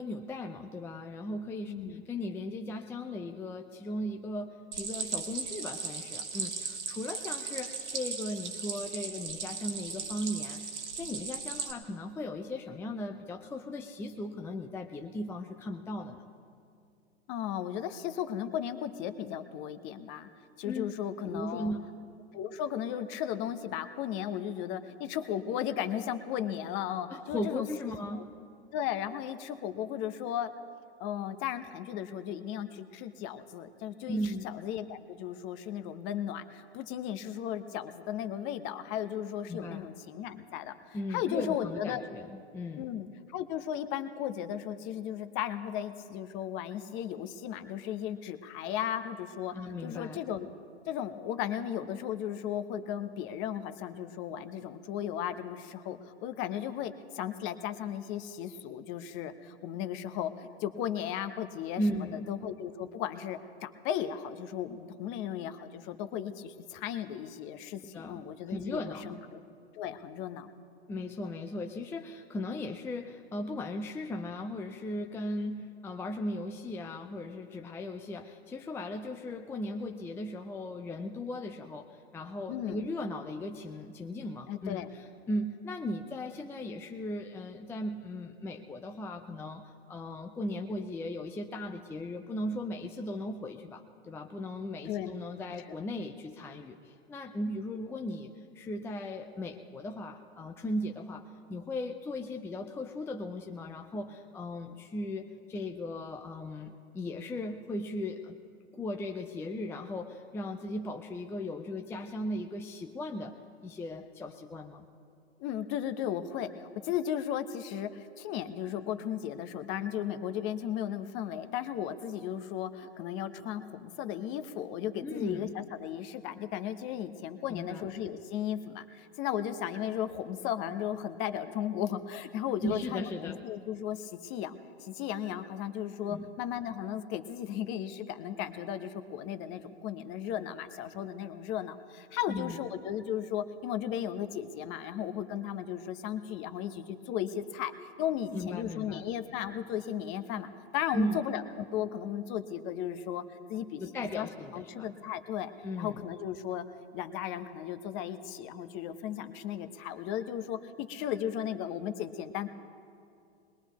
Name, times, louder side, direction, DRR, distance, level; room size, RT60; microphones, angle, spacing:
voice 1, 0.0-10.6 11.0-16.3 20.6-20.9 21.3-21.9 27.1-28.3 34.1-34.5 39.5-39.9 40.9-42.8 49.5-50.2 61.8-62.3 67.9-69.2 70.9-108.4 108.7-113.3 113.6-114.8 125.0-125.6 127.5-127.9 132.6-133.4 136.0-136.3 142.3-142.6 148.3-149.1 150.9-151.2 153.8-154.9 155.6-156.0, left 1 dB, 5° left, 4 dB, 0.4 m, -37 dB
voice 2, 1.7-2.0 17.3-20.3 20.6-21.7 22.3-27.7 28.1-28.2 28.7-30.5 31.0-34.2 34.4-42.0 42.8-43.1 43.3-49.5 49.8-50.5 50.9-61.8 62.1-69.4 69.7-70.5 82.5-82.8 84.5-84.9 94.9-95.1 115.4-147.7 148.0-153.8 154.1-154.3 154.5-156.6 156.9-162.5, left 10 dB, 35° left, 10 dB, 0.9 m, -35 dB
Stream, 4.7-11.7, right 5 dB, 85° right, 1.8 m, -37 dB
21.0 x 21.0 x 3.1 m, 2.3 s
hypercardioid pair, 110°, 34 cm